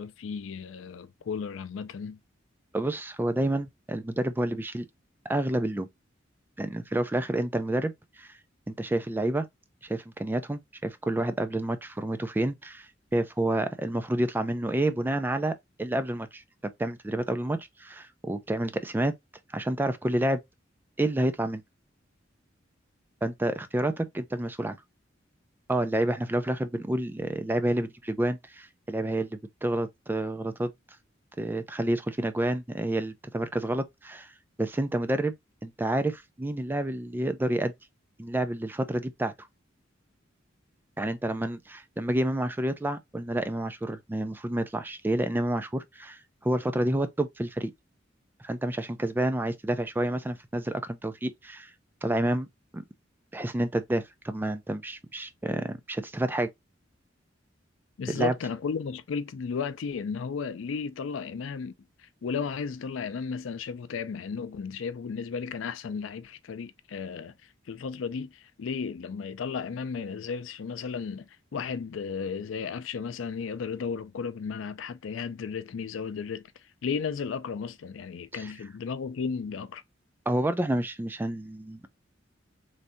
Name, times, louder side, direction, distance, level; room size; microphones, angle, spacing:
voice 1, 0.0-2.2 58.0-61.7 62.2-67.3 67.7-76.4 76.8-79.8, left 5 dB, 80° left, 0.4 m, -34 dB
voice 2, 2.7-4.9 5.3-5.9 6.6-8.4 8.7-9.5 9.8-15.5 15.8-19.1 19.5-20.4 21.0-21.6 23.2-24.8 25.7-30.7 31.4-34.3 34.6-35.3 35.6-37.7 38.2-39.3 41.0-47.7 48.4-51.7 52.0-52.5 52.7-52.8 53.3-56.5 58.1-58.3 78.3-78.5 80.3-81.9, right 1 dB, 10° right, 0.3 m, -29 dB
3.2 x 2.7 x 2.5 m
head